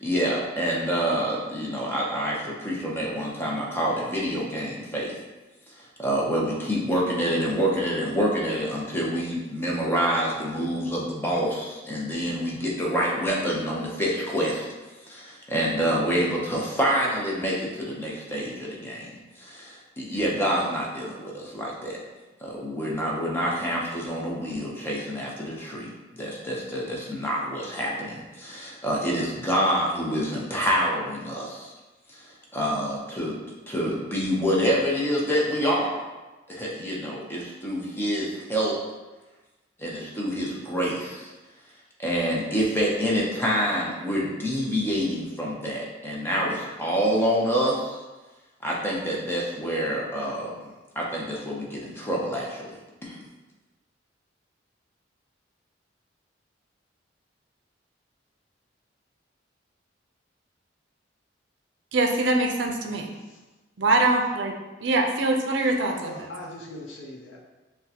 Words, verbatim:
Yeah, and uh, you know, I, I actually preached on that one time. I called it video game faith, uh, where we keep working at it and working at it and working at it until we memorize the moves of the boss, and then we get the right weapon on the fetch quest, and uh, we're able to finally make it to the next stage of the game. Yeah, God's not dealing with us like that. Uh, we're not we're not hamsters on a wheel chasing after the tree. That's that's that's not what's happening. Uh, it is God who is empowering us uh, to to be whatever it is that we are. You know, it's through His help and it's through His grace. And if at any time we're deviating from that, and now it's all on us, I think that that's where uh, I think that's where we get in trouble, actually. Yeah, see, that makes sense to me. Why don't, like, yeah, Felix, what are your thoughts on that? I'm just going to say that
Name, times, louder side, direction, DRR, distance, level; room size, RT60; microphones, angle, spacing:
voice 1, 0.0-5.1 5.7-14.6 15.1-22.0 22.4-31.7 32.1-33.4 33.7-36.0 36.5-38.8 39.8-41.3 42.0-48.0 48.6-50.5 51.0-52.7 53.0-53.3, equal, 10° left, -4 dB, 0.6 m, -27 dB
voice 2, 61.9-63.1 63.8-64.5 64.8-66.3, right 2 dB, 70° right, 2 dB, 0.5 m, -23 dB
voice 3, 65.9-67.4, equal, 75° left, -1 dB, 0.7 m, -40 dB
6.2 x 2.2 x 2.8 m, 1.2 s
head